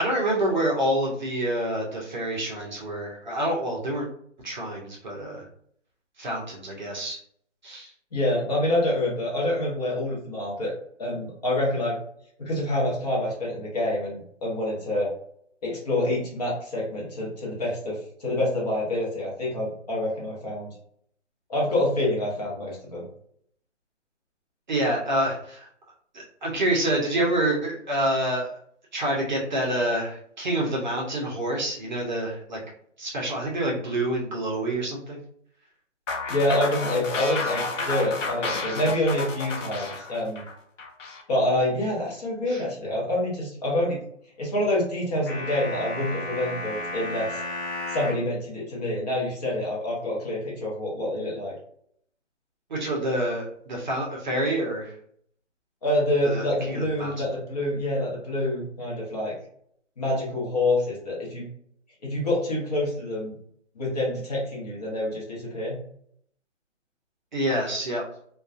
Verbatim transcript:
I don't remember where all of the uh the fairy shrines were. I don't well, they weren't shrines, but uh fountains, I guess. Yeah, I mean, I don't remember. I don't remember where all of them are, but um, I reckon I, because of how much time I spent in the game and, and wanted to explore each map segment to, to the best of to the best of my ability, I think I I reckon I found. I've got a feeling I found most of them. Yeah, uh I'm curious, uh, did you ever uh try to get that uh King of the Mountain horse? You know, the like special I think they're like blue and glowy or something. Yeah, I wasn't able. I wasn't able to do it. I don't think. Maybe only a few times. Um, but uh, yeah, that's so weird. Actually, I've only just. I've only. It's one of those details of the game that I wouldn't have remembered unless somebody mentioned it to me. And now you've said it, I've, I've got a clear picture of what what they look like. Which one, the the fount fairy or Uh, the the like the King of the blue, like Mountain? the blue, yeah, like the blue kind of like magical horses that if you if you got too close to them with them detecting you, then they would just disappear. Yes, yep.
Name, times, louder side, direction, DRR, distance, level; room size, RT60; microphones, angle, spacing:
voice 1, 0.0-4.1 4.4-5.5 6.2-7.2 7.6-7.9 24.7-25.7 26.1-28.5 28.9-32.6 33.0-35.2 42.5-42.6 52.7-54.9 56.2-57.3 67.3-68.1, right 1 dB, 40° right, -3 dB, 0.6 m, -27 dB
voice 2, 8.1-10.7 11.0-12.0 12.4-15.1 15.6-20.7 21.5-23.1 36.3-40.4 41.3-44.0 44.4-47.4 47.9-51.5 55.8-59.3 60.0-61.5 62.0-63.3 63.7-65.8, left 1 dB, 35° left, -4 dB, 0.9 m, -27 dB
sound 1, 36.1-41.2, left 3 dB, 80° left, 0.7 m, -31 dB
sound 2, 45.3-48.3, left 1 dB, 15° left, 0.5 m, -33 dB
2.4 x 2.3 x 2.4 m, 0.65 s
figure-of-eight pair, 150°, 37 cm